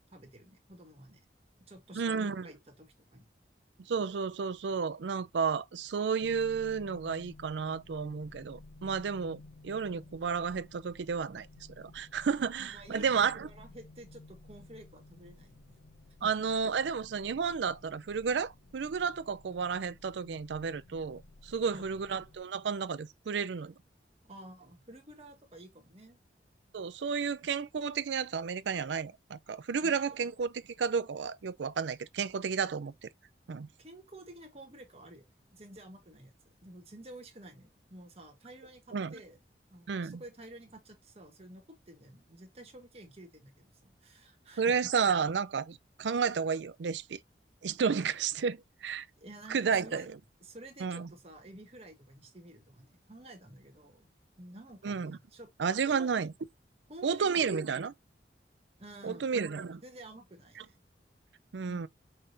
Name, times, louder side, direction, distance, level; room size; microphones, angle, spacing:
voice 1, 0.1-1.2 1.7-3.3 12.6-15.8 16.2-16.3 21.7-21.9 24.2-26.2 29.8-30.3 33.8-36.3 36.6-39.4 39.7-44.7 49.2-50.1 50.4-54.1 54.4-55.5 55.9-56.1 56.9-57.4 58.8-59.3 59.8-60.8, right 1 dB, 35° right, 1.4 m, -51 dB
voice 2, 1.9-2.5 3.9-13.5 16.2-23.7 26.7-32.9 33.5-33.7 38.9-39.2 39.9-40.2 44.6-47.2 47.6-49.1 49.5-50.1 50.8-51.1 54.8-55.2 55.6-56.3 57.0-57.9 59.0-59.8 61.5-61.9, right 6 dB, 85° right, 0.5 m, -32 dB
sound 1, 6.2-22.4, left 2 dB, 90° left, 0.7 m, -55 dB
5.3 x 3.3 x 2.6 m
head